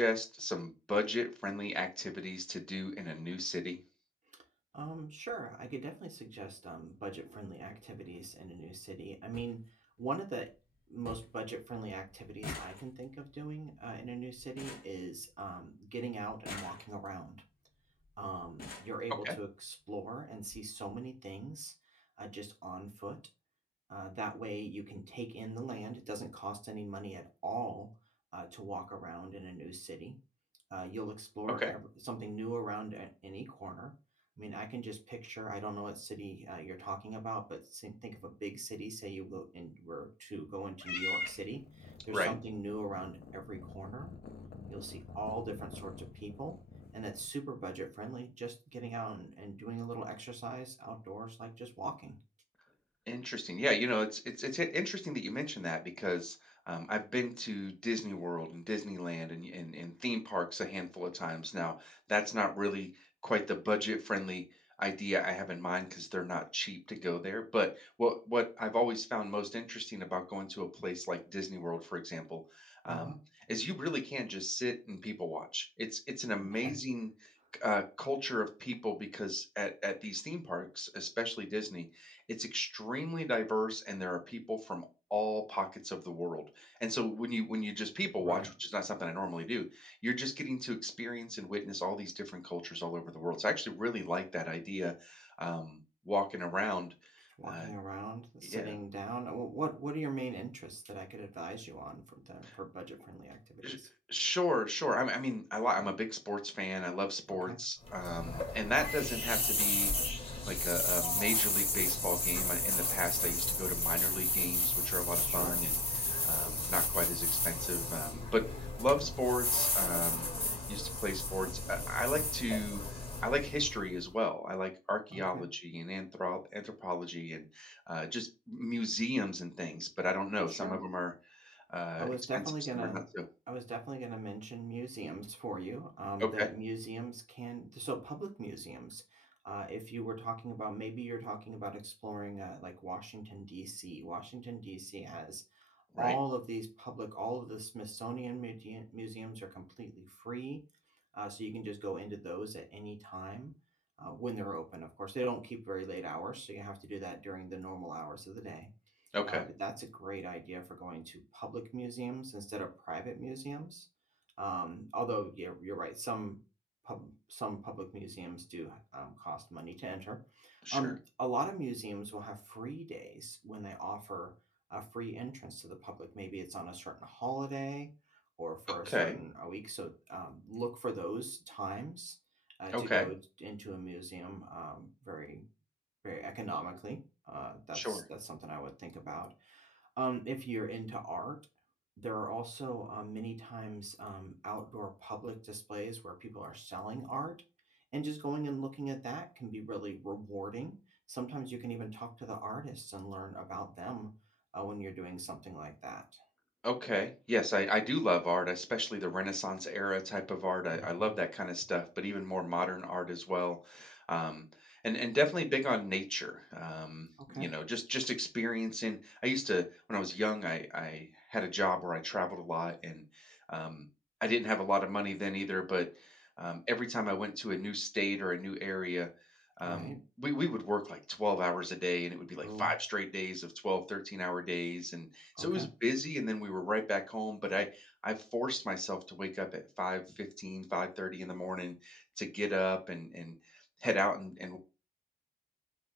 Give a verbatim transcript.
Just some budget-friendly activities to do in a new city? Um, sure. I could definitely suggest um, budget-friendly activities in a new city. I mean, one of the most budget-friendly activities I can think of doing uh, in a new city is um, getting out and walking around. Um, you're able Okay. to explore and see so many things uh, just on foot. Uh, that way, you can take in the land. It doesn't cost any money at all uh, to walk around in a new city. Uh, you'll explore Okay. ev- something new around a- any corner. I mean, I can just picture, I don't know what city uh, you're talking about, but think think of a big city. Say you go in, were to go into New York City. There's Right. something new around every corner. You'll see all different sorts of people, and it's super budget friendly. Just getting out and, and doing a little exercise outdoors, like just walking. Interesting. Yeah, you know, it's it's it's interesting that you mentioned that because um, I've been to Disney World and Disneyland and, and and theme parks a handful of times now. That's not really quite the budget-friendly idea I have in mind because they're not cheap to go there. But what what I've always found most interesting about going to a place like Disney World, for example, Uh um, huh. is you really can just sit and people watch. It's it's an amazing uh, culture of people because at at these theme parks, especially Disney, it's extremely diverse and there are people from all pockets of the world. And so when you when you just people watch, Right. which is not something I normally do, you're just getting to experience and witness all these different cultures all over the world. So I actually really like that idea. Um, walking around. Uh, Walking around, yeah. sitting down. Uh, wh- What what are your main interests that I could advise you on for the for budget-friendly Sh- activities? Sure, sure. I mean, I mean, I li- I'm a big sports fan. I love Okay. sports, um, and that doesn't have to be like a, a major league baseball game. I, in the past, I used to go to minor league games, which are a lot of Sure. fun and um, not quite as expensive. Um, but love sports. Um, used to play sports. I, I like to. I like history as well. I like Okay. archaeology and anthro- anthropology and uh, just museums and things. But I don't know. Some of Sure. them are I uh, was expensive. definitely Some are not gonna so. I was definitely gonna mention museums for you. Um, Okay. that museums can so public museums. Uh, if you were talking about maybe you're talking about exploring uh, like Washington D C. Washington D C has Right. all of these public, all of the Smithsonian mudea- museums are completely free, uh, so you can just go into those at any time uh, when they're open. Of course, they don't keep very late hours, so you have to do that during the normal hours of the day. Uh, Okay. but that's a great idea for going to public museums instead of private museums. Um, although you're, you're right, some pub, some public museums do um, cost money to enter. Um, Sure. a lot of museums will have free days when they offer a free entrance to the public. Maybe it's on a certain holiday or for a Okay. certain a week. So um, look for those times uh, to Okay. go into a museum um, very very economically. Uh, that's Sure. that's something I would think about. Um, if you're into art, there are also um, many times um, outdoor public displays where people are selling art, and just going and looking at that can be really rewarding. Sometimes you can even talk to the artists and learn about them uh, when you're doing something like that. Okay. Yes, I, I do love art, especially the Renaissance era type of art. I, I love that kind of stuff, but even more modern art as well. Um, and and definitely big on nature. Um, you Okay. know, just just experiencing. I used to when I was young, I I had a job where I traveled a lot, and um, I didn't have a lot of money then either. But um, every time I went to a new state or a new area, um, Right. we we would work like twelve hours a day, and it would be like Oh. five straight days of twelve, thirteen hour days, and so it was Okay. busy, and then we were right back home, but I I forced myself to wake up at five fifteen, five thirty in the morning to get up and and head out and and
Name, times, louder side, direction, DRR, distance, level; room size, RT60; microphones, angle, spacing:
voice 1, 0.0-3.8 19.2-19.3 31.6-31.7 42.1-42.4 53.1-64.4 64.8-73.1 73.5-77.3 77.6-84.9 85.1-95.8 96.1-97.7 98.4-98.7 102.4-102.6 103.6-103.8 104.1-132.4 132.7-133.2 136.2-136.5 145.9-146.1 159.1-159.4 170.6-170.9 178.9-179.2 182.7-183.1 187.7-188.0 206.6-223.9 224.2-229.1 229.6-229.9 230.2-244.6, left 1 dB, 5° left, 3 dB, 0.6 m, -35 dB
voice 2, 4.7-10.5 10.9-17.4 18.2-23.2 23.9-27.9 28.3-30.2 30.7-33.9 34.4-44.1 44.7-46.6 46.9-52.2 72.9-73.2 76.4-76.7 88.2-88.5 97.4-103.9 107.4-107.6 115.2-115.6 125.1-125.4 130.5-130.8 132.0-133.0 133.5-150.6 151.1-153.5 154.0-158.7 159.2-163.9 164.4-166.4 166.8-174.3 174.7-182.2 182.6-185.4 186.0-191.4 192.0-197.4 197.9-200.8 201.1-204.1 204.5-206.2 210.7-211.1 217.2-217.5 229.6-230.0 232.4-232.7 235.3-235.7, right 3 dB, 50° right, 4 dB, 0.6 m, -41 dB
sound 1, 7.3-7.4 8.6-8.7 9.0-9.1 9.3-9.5 10.0-10.5 10.7-10.8 11.0-11.4 11.7-15.7 16.3-17.2 18.0-18.1 18.4-19.0 19.9-20.0 20.4-20.6 20.8-21.0, left 3 dB, 65° left, 0.8 m, -48 dB
Purr / Meow, 40.8-47.3, left 3 dB, 90° left, 0.5 m, -44 dB
Coho - Milk Steamer, 107.8-124.0, left 2 dB, 35° left, 0.8 m, -33 dB
2.2 x 2.2 x 3.6 m, 0.29 s
wide cardioid pair, 75°, 16 cm